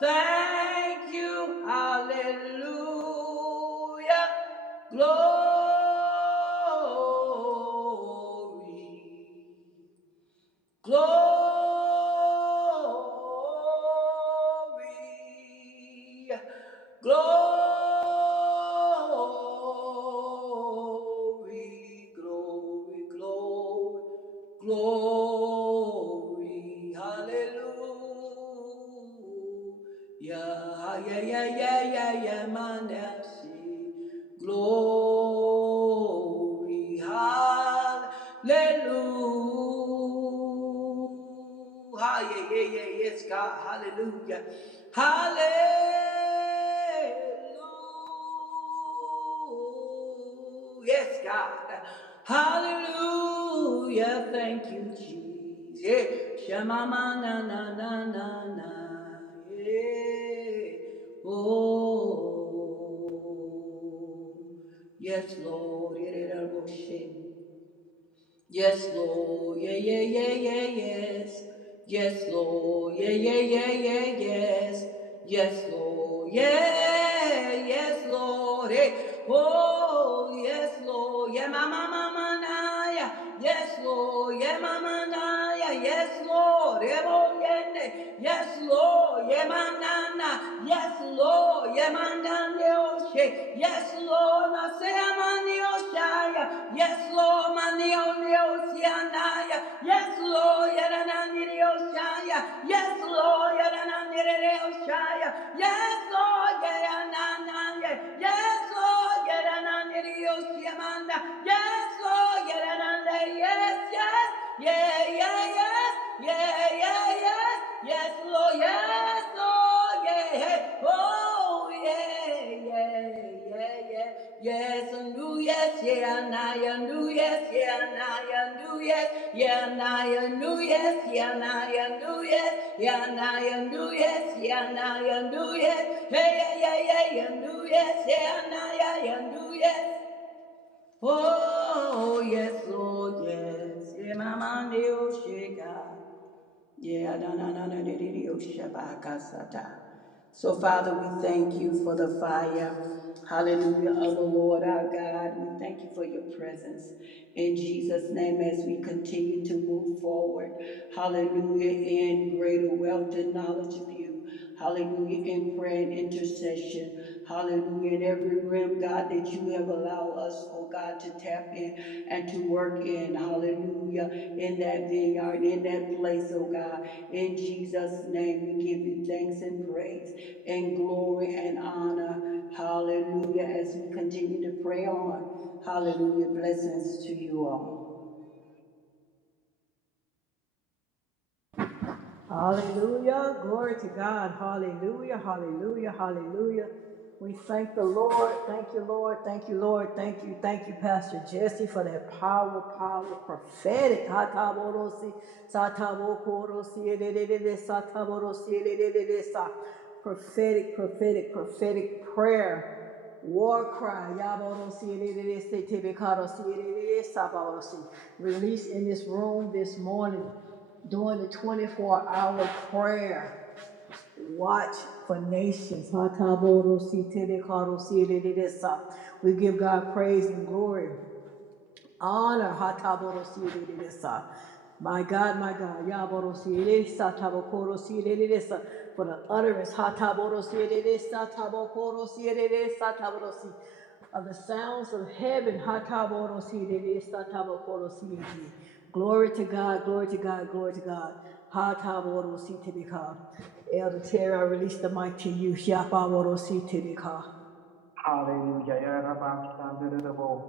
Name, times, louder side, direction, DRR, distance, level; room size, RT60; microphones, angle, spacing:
voice 1, 0.0-4.4 4.9-9.4 10.8-16.8 17.0-24.0 24.6-29.8 30.2-33.9 34.4-44.6 44.9-60.8 61.2-64.4 65.0-67.2 68.5-71.4 71.9-74.8 75.2-114.3 114.6-124.1 124.4-139.8 141.0-145.9 146.8-149.8 150.4-152.8 153.3-156.8 157.0-182.2 182.5-185.3 185.6-187.7, equal, 10° left, 3 dB, 1.2 m, -28 dB
voice 2, 191.5-192.0 192.3-196.7 197.2-212.6 213.2-220.3 220.8-231.0 232.0-243.9 244.1-257.3, right 7 dB, 20° right, 4 dB, 0.4 m, -29 dB
voice 3, 258.0-260.4, right 9 dB, 70° right, 5 dB, 1.3 m, -30 dB
24.5 x 13.5 x 2.9 m, 2.4 s
cardioid pair, 180°, 10 cm